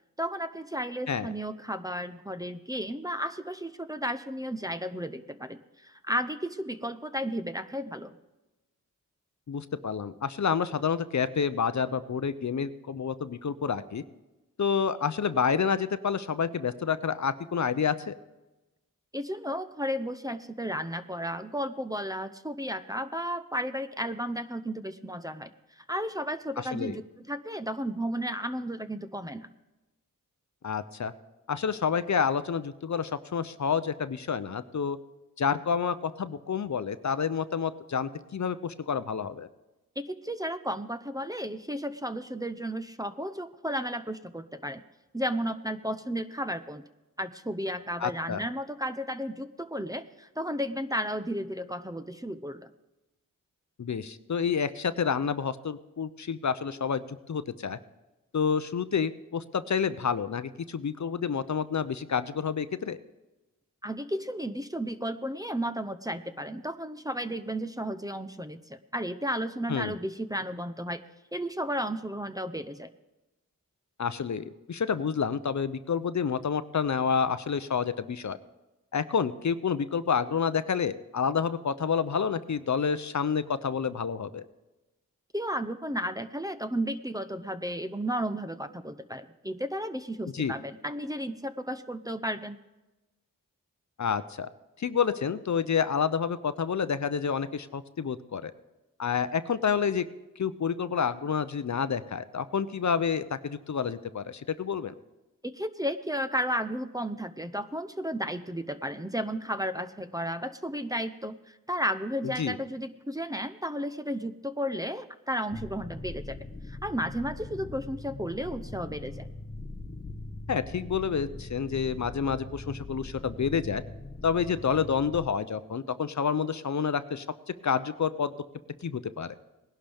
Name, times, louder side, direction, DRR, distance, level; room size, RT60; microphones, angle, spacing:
voice 1, 0.2-8.1 19.1-25.5 25.8-29.5 40.0-44.8 45.1-46.8 47.2-52.7 63.8-71.0 71.3-72.9 85.3-92.6 105.4-119.3, equal, 10° right, 10 dB, 0.7 m, -33 dB
voice 2, 9.5-14.0 14.6-18.1 26.7-27.0 30.6-31.1 31.5-35.0 35.4-39.5 48.0-48.4 53.8-57.8 58.3-63.0 69.7-70.0 74.0-78.4 78.9-84.5 90.3-90.5 94.0-94.5 94.8-98.5 99.0-100.0 100.4-104.9 112.4-112.6 120.5-123.8 124.2-127.3 127.6-128.3 128.8-129.3, left 6 dB, 55° left, 13 dB, 0.7 m, -29 dB
sound 1, 115.5-125.2, left 2 dB, 25° left, 0.9 m, -41 dB
19.0 x 11.5 x 3.5 m, 1.0 s
wide cardioid pair, 60°, 34 cm